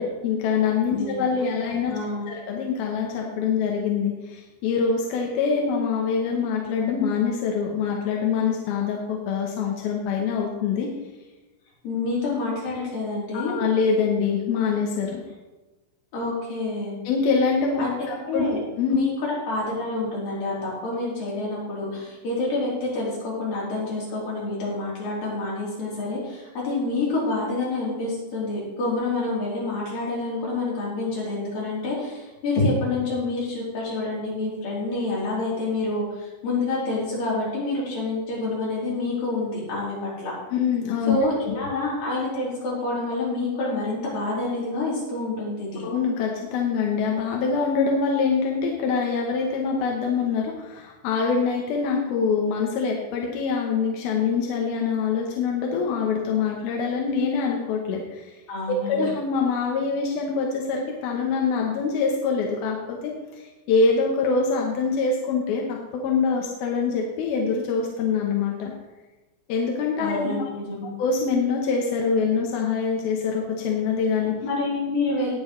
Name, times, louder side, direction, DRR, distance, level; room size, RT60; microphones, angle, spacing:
voice 1, 0.0-1.9 2.3-10.9 13.3-15.2 17.1-19.0 40.5-41.2 45.8-58.3 58.7-68.7 69.5-70.4 71.0-74.3, left 5 dB, 70° left, -1 dB, 2.4 m, -24 dB
voice 2, 1.4-2.3 11.8-13.6 16.1-17.0 17.8-18.6 18.9-40.3 41.1-45.8 58.5-59.1 70.0-70.9 74.4-75.4, left 2 dB, 50° left, -7 dB, 5.1 m, -28 dB
18.5 x 7.0 x 3.2 m, 1.1 s
omnidirectional pair, 5.5 m